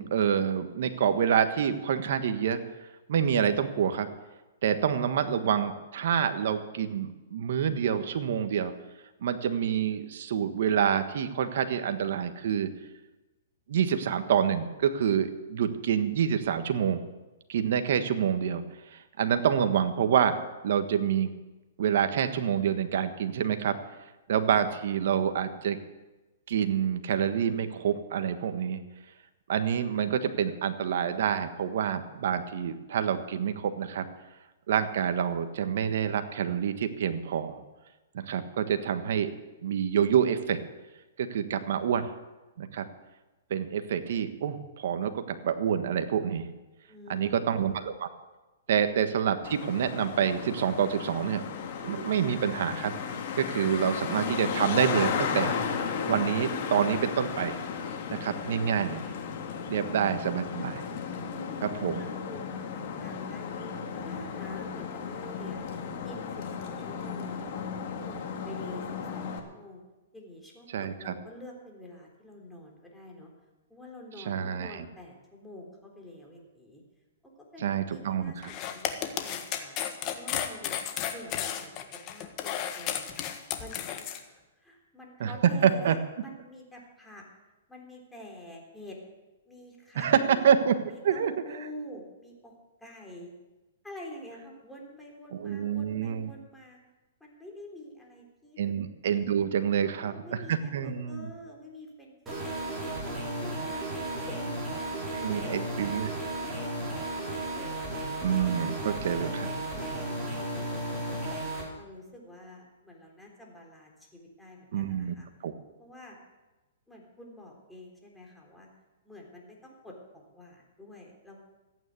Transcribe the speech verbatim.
เอ่อในกรอบเวลาที่ค่อนข้างจะเยอะไม่มีอะไรต้องกลัวครับแต่ต้องระมัดระวังถ้าเรากินมื้อเดียวชั่วโมงเดียวมันจะมีสูตรเวลาที่ค่อนข้างที่อันตรายคือยี่สิบสามต่อหนึ่งก็คือหยุดกินยี่สิบสามชั่วโมงกินได้แค่ชั่วโมงเดียวอันนั้นต้องระวังเพราะว่าเราจะมีเวลาแค่ชั่วโมงเดียวในการกินใช่ไหมครับแล้วบางทีเราอาจจะกินแคลอรีไม่ครบอะไรพวกนี้อันนี้มันก็จะเป็นอันตรายได้เพราะว่าบางทีถ้าเรากินไม่ครบนะครับร่างกายเราจะไม่ได้รับแคลอรีที่เพียงพอนะครับก็จะทำให้มีโยโย่เอฟเฟกต์ก็คือกลับมาอ้วนนะครับเป็นเอฟเฟกต์ที่โอ้ผอมแล้วก็กลับมาอ้วนอะไรพวกนี้อันนี้ก็ต้องระมัดระวังแต่แต่สำหรับที่ผมแนะนำไปสิบสองต่อสิบสองเนี่ยไม่มีปัญหาครับก็คือเราสามารถที่จะทำได้เลยตั้งแต่วันนี้ตอนนี้เป็นต้นไปนะครับง่ายๆเรียบได้สบายๆครับผมใช่ครับก็เลือกเป็นเวลาที่เรานอนก็ได้เนาะเพราะว่าเรานอนใช่ก็นอนแปดชั่วโมงเข้าไปแล้วอย่างงี้โอ้ก็เป็นใช่ถูกต้องอะไรที่น่าครับสนใจมากๆเลยนะคะเพราะว่าเราเนี่ยเบื่อปัญหาสุขภาพตัวเราเองมันมันท้อแท้มันมีแต่ผักมันมีแต่เห็ดมีไข่มีเต้าหู้มีอกไก่อะไรอย่างเงี้ยค่ะวนไปวนอืมาวนไปมวนมามันไม่ได้มีอะไรที่เอ็นมันเอ็นดูจังเลยครับ ไม่มีแฮมเบอร์เกอร์ไม่มีเฟรนช์ฟรายไม่มีอะไรอย่างเงี้ยมีไอติมอืมเข้าใจเลยครับเรารู้สึกว่าเหมือนเราน่าจะบาลันซ์ชีวิตได้เหมือนอืมกันอะนะคะครับผมเพราะว่าเหมือนคุณบอกเองใช่ไหมคะว่าเหมือนมันไม่ต้องอดของหวานด้วยเรา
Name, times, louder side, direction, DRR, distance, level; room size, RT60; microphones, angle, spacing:
voice 1, 0.0-2.6 3.1-4.1 4.6-8.7 9.2-12.7 13.7-17.0 17.5-18.6 18.9-20.4 20.6-21.3 21.8-23.7 24.3-25.8 26.5-28.8 29.5-34.1 34.7-37.6 38.1-39.3 39.6-40.6 41.2-42.1 42.6-42.9 43.5-46.5 47.1-48.1 48.7-51.4 51.8-52.9 53.4-55.6 56.1-57.6 58.1-59.1 59.7-60.9 61.6-62.0 70.7-71.1 74.3-74.8 77.6-78.3 85.2-85.3 85.6-86.0 89.9-90.2 90.4-90.7 91.0-91.3 95.3-96.3 98.6-100.2 100.5-101.3 105.1-106.1 108.2-109.5 114.7-115.1 115.4-115.5, right 8 dB, 65° right, 8 dB, 1.4 m, -27 dB
voice 2, 46.9-47.9 48.7-48.8 61.1-67.7 68.0-68.2 68.5-68.9 69.1-69.8 70.1-73.3 73.7-76.8 77.2-79.7 80.1-80.8 81.1-81.7 82.1-83.2 83.6-87.2 87.7-89.0 89.5-90.5 90.9-92.5 92.8-93.3 93.8-96.8 97.2-98.7 99.7-102.9 103.4-104.7 105.3-108.2 108.9-109.0 109.5-111.4 111.8-115.3 115.8-116.2 116.9-118.7 119.0-121.5, equal, 5° left, -1 dB, 3.6 m, -48 dB
Traffic noise roadway noise, 49.4-69.4, left 6 dB, 50° left, 2.1 m, -35 dB
sound 1, 78.4-84.2, left 9 dB, 35° left, 1.5 m, -33 dB
sound 2, 102.3-111.6, right 1 dB, 15° right, 4.7 m, -34 dB
14.5 x 9.3 x 8.3 m, 1.1 s
hypercardioid pair, 140°, 0 cm